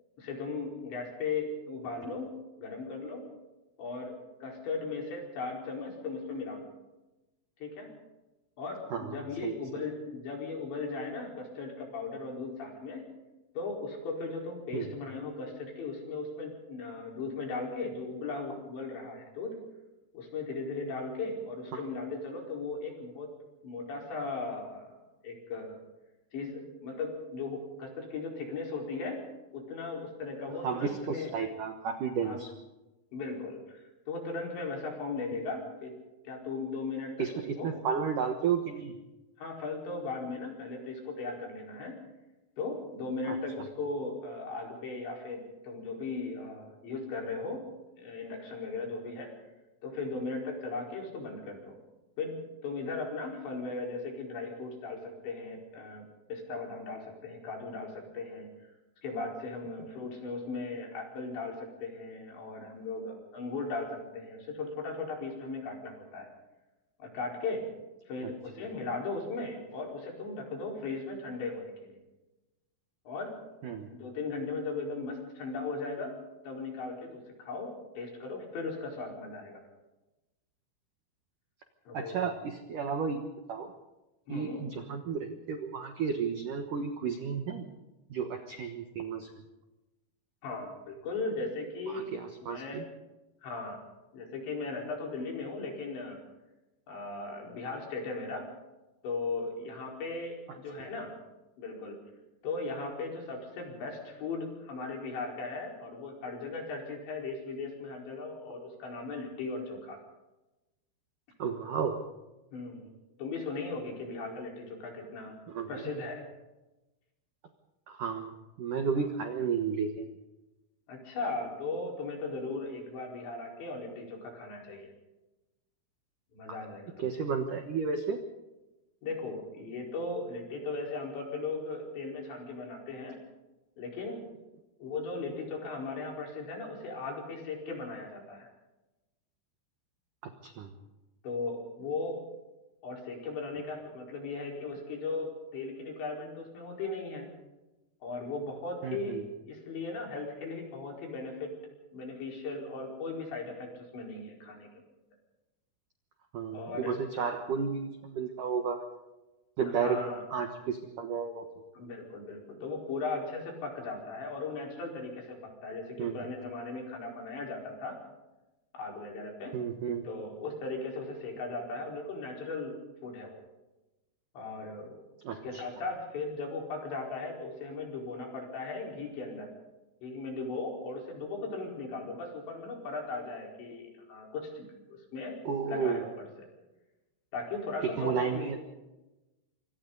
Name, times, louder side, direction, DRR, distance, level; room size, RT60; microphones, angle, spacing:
voice 1, 0.2-2.3 2.6-3.2 3.8-6.7 7.6-7.9 8.6-13.1 13.6-19.6 20.1-23.3 23.6-25.0 25.2-25.8 26.3-29.2 29.5-31.3 32.2-32.4 33.1-35.9 36.3-37.3 37.6-37.7 39.4-42.0 42.6-47.6 48.0-49.3 49.8-51.8 52.2-56.0 56.3-58.7 59.0-66.3 67.0-67.7 68.1-72.0 73.1-73.3 73.9-76.2 76.4-79.6 81.9-82.3 84.3-84.7 90.4-92.1 92.4-92.8 93.4-93.8 94.1-96.2 96.9-98.5 99.0-101.1 101.6-102.0 102.4-110.0 112.5-112.9 113.2-115.3 115.7-116.2 120.9-124.9 126.3-127.1 129.0-133.2 133.8-134.2 134.8-138.5 141.2-142.2 142.8-147.3 148.0-151.6 151.9-154.7 156.5-157.2 159.8-160.2 161.7-168.0 168.7-169.6 170.1-173.4 174.4-175.0 175.3-179.5 180.0-184.6 184.9-186.3 187.3-188.5, left 3 dB, 60° left, 0 dB, 6.9 m, -37 dB
voice 2, 9.4-9.9 14.7-14.9 21.7-21.9 30.6-32.5 37.2-38.9 43.3-43.4 73.6-73.9 81.9-83.7 84.3-87.7 88.1-89.3 91.9-92.8 111.4-112.0 115.5-115.7 117.9-120.1 127.0-128.2 140.2-140.7 148.8-149.2 156.3-158.8 159.6-160.0 160.3-161.5 166.0-166.2 169.5-170.1 175.2-175.6 185.4-186.1 187.8-188.6, right 6 dB, 70° right, 5 dB, 2.0 m, -33 dB
26.5 x 25.5 x 4.1 m, 1.0 s
omnidirectional pair, 5.9 m